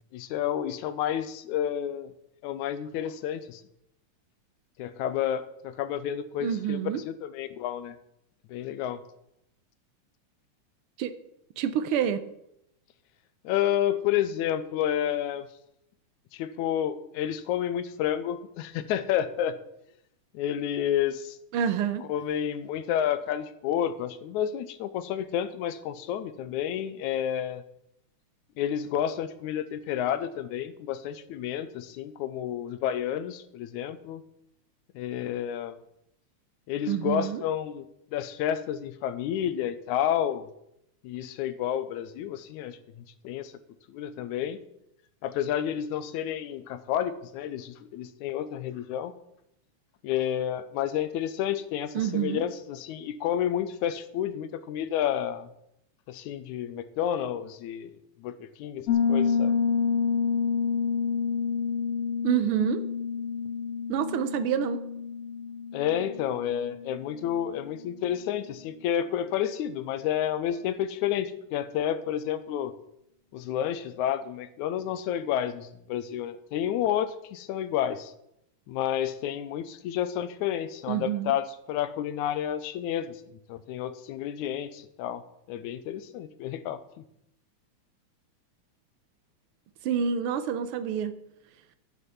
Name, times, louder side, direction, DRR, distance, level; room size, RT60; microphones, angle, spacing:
voice 1, 0.1-2.1 2.4-3.6 4.8-8.0 8.5-9.0 13.4-15.5 16.3-19.6 20.3-21.4 22.0-27.6 28.6-34.2 35.0-35.8 36.7-37.9 38.1-40.5 41.0-43.5 43.9-44.6 45.2-49.1 50.0-55.5 56.1-59.5 65.7-72.7 73.3-78.1 78.7-83.2 83.5-85.2 85.5-87.0, left 10 dB, 80° left, 12 dB, 2.2 m, -30 dB
voice 2, 6.4-7.0 11.0-11.1 11.6-12.3 21.5-22.0 36.9-37.4 51.9-52.4 62.2-62.8 63.9-64.8 80.9-81.3 89.8-91.1, right 9 dB, 70° right, 11 dB, 1.4 m, -27 dB
Piano, 58.9-67.4, left 6 dB, 65° left, 2.0 m, -28 dB
11.5 x 7.9 x 7.1 m, 0.79 s
omnidirectional pair, 3.5 m